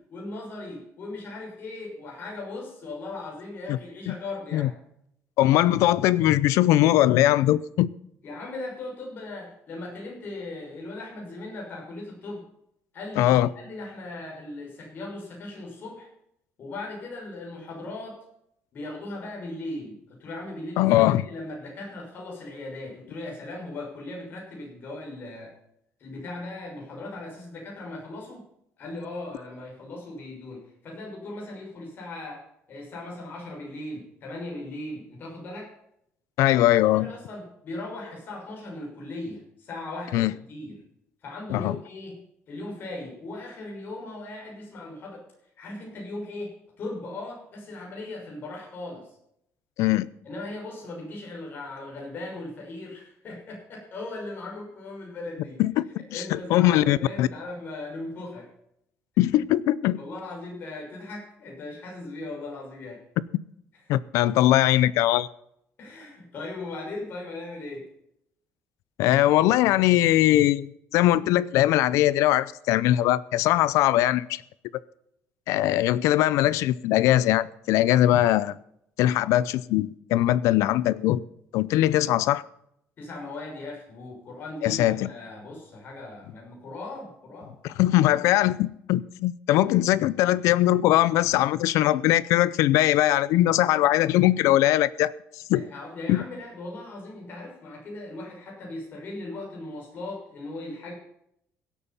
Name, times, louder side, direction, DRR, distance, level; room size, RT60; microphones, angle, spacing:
voice 1, 0.1-4.7 8.2-12.5 12.9-16.1 16.6-18.2 18.7-25.5 26.0-28.5 28.8-35.7 36.7-40.8 41.2-45.2 45.6-49.1 50.2-55.6 56.1-58.5 60.0-63.0 65.8-67.9 83.0-88.3 95.5-100.9, left 2 dB, 40° left, -1 dB, 6.2 m, -38 dB
voice 2, 5.4-7.9 13.2-13.5 20.8-21.3 36.4-37.1 40.1-40.3 41.5-41.8 49.8-50.1 55.6-55.8 56.1-57.3 59.2-60.0 63.9-65.3 69.0-74.4 75.5-78.6 79.0-81.2 81.5-82.4 84.6-85.1 87.6-95.1 95.5-95.6 96.1-96.2, left 14 dB, 85° left, 20 dB, 0.6 m, -21 dB
16.5 x 8.4 x 5.6 m, 0.75 s
cardioid pair, 160°, 5 cm